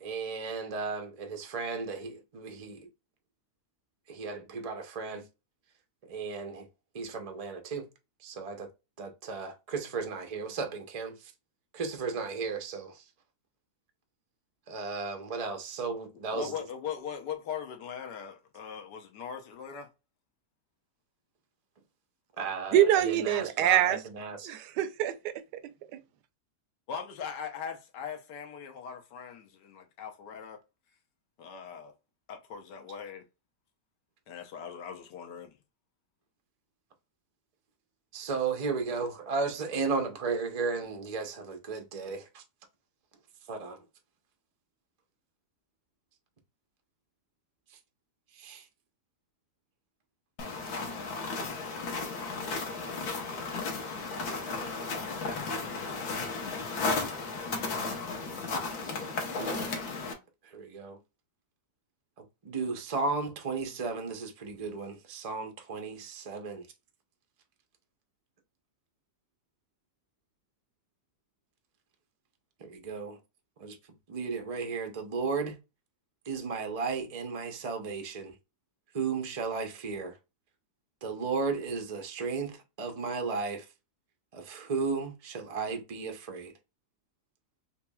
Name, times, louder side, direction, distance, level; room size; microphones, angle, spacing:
voice 1, 0.0-2.9 4.1-5.3 6.1-6.7 6.9-7.9 8.2-8.7 9.0-11.3 11.7-13.0 14.7-16.5 22.4-24.5 38.1-42.4 43.5-43.8 47.7-47.8 48.3-48.7 59.4-59.8 60.4-61.0 62.4-66.6 72.6-73.2 73.6-73.8 74.1-75.6 76.2-78.4 78.9-80.2 81.0-83.7 84.3-86.5, right 4 dB, 60° right, 0.3 m, -35 dB
voice 2, 16.3-19.9 26.9-30.6 31.4-31.9 32.3-33.2 34.3-35.6, left 7 dB, 85° left, 1.5 m, -40 dB
voice 3, 22.7-24.0 24.4-26.0, right 11 dB, 85° right, 1.2 m, -26 dB
sound 1, 50.4-60.1, left 3 dB, 65° left, 1.4 m, -34 dB
4.3 x 3.0 x 2.2 m
omnidirectional pair, 1.8 m